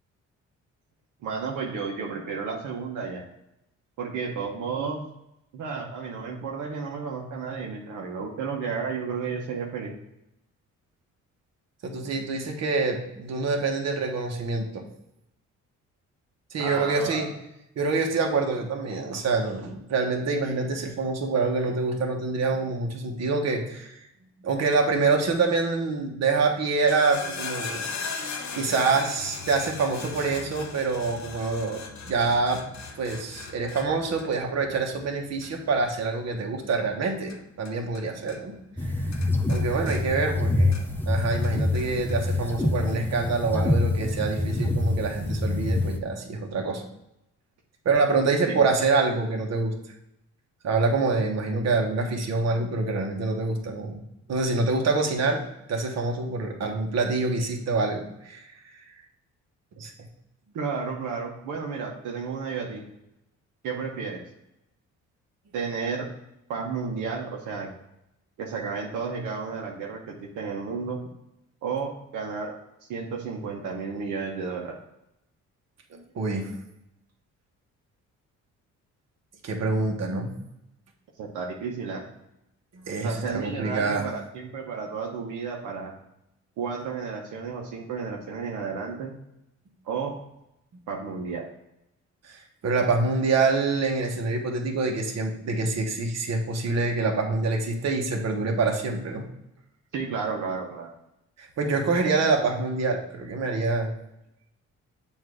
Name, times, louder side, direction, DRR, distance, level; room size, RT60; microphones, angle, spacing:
voice 1, 1.2-3.2 4.0-5.0 5.5-9.9 16.6-17.3 48.5-48.6 60.5-62.8 63.6-64.2 65.5-66.1 66.5-67.7 68.4-71.0 71.6-72.5 72.9-74.7 81.2-82.0 83.0-85.9 86.6-89.1 89.8-90.1 90.9-91.4 99.9-100.9, right 5 dB, 85° right, 0 dB, 0.9 m, -32 dB
voice 2, 11.8-14.8 16.5-17.3 17.8-24.0 24.4-27.8 28.3-32.6 33.0-38.5 39.5-40.8 41.1-46.8 47.8-49.7 50.6-54.0 54.3-55.4 55.7-58.5 59.8-59.9 75.9-76.5 79.4-80.3 82.7-84.1 90.7-90.8 92.3-99.2 101.4-103.9, right 3 dB, 60° right, 2 dB, 1.2 m, -26 dB
sound 1, 26.7-38.0 38.3-38.8 39.1-41.1 41.4-42.2 42.9-43.0, left 4 dB, 65° left, 0.9 m, -39 dB
sound 2, 38.8-46.0, left 2 dB, 5° left, 0.5 m, -26 dB
7.3 x 2.7 x 4.8 m, 0.85 s
cardioid pair, 90°, 30 cm